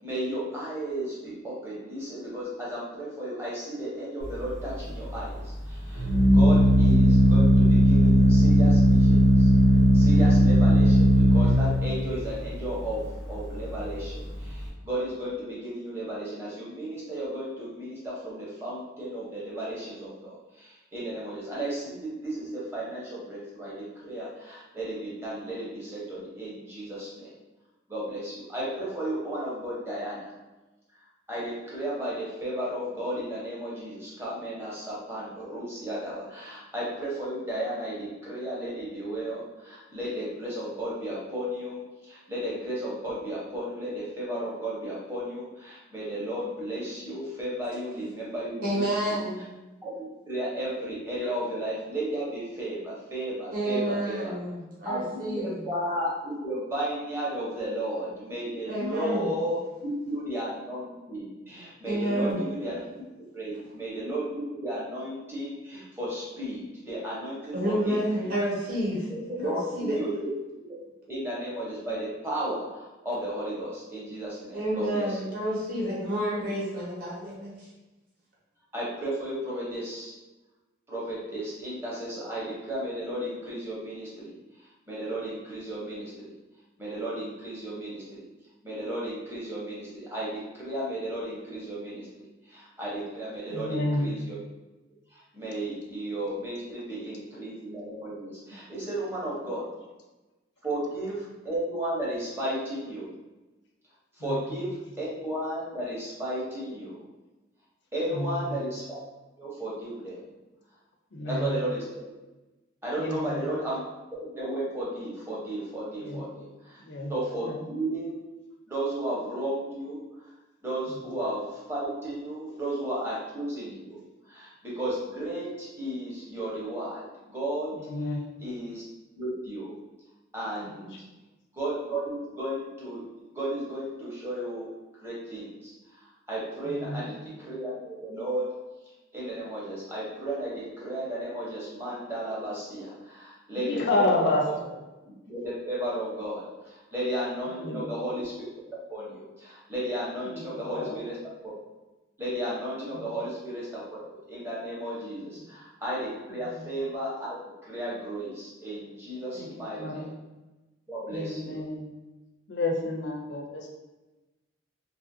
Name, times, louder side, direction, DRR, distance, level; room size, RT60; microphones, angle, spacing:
voice 1, 0.0-9.5 9.9-27.3 27.9-30.3 31.3-41.8 42.1-48.8 49.1-49.2 49.8-54.3 54.8-59.6 59.8-62.8 63.3-68.0 69.1-70.3 70.6-70.7 71.1-75.2 78.7-80.1 80.9-86.3 86.8-88.2 88.6-92.1 92.5-94.3 95.1-99.7 100.6-103.1 104.2-107.0 107.9-109.0 109.4-110.2 111.3-112.0 112.8-113.8 114.1-116.8 117.1-118.2 118.7-120.0 120.6-124.0 124.3-127.8 128.4-128.8 129.2-129.7 130.3-130.9 131.5-133.0 133.3-134.7 135.0-138.5 139.1-144.6 145.1-148.3 148.9-151.2 152.2-157.3 157.6-160.1 160.9-161.6, right 1 dB, 15° right, -7 dB, 0.8 m, -34 dB
Organ, 4.2-14.7, equal, 75° right, 1.0 m, -19 dB
voice 2, 48.6-49.4 53.5-55.6 58.7-59.3 61.9-62.4 67.5-69.1 69.4-70.0 74.5-77.6, right 1 dB, 50° right, -6 dB, 1.0 m, -29 dB
voice 3, 93.5-94.1 104.2-104.4 108.1-108.6 111.1-111.6 113.0-113.4 116.0-116.2 116.8-117.1 117.4-117.6 127.7-128.3 136.6-137.1 143.6-144.5 147.5-147.9 150.3-150.9 152.9-153.1 156.6-156.7 159.3-160.1 161.1-161.9 162.5-163.7, left 2 dB, 60° left, 1 dB, 0.4 m, -30 dB
2.9 x 2.5 x 2.6 m, 1.1 s
head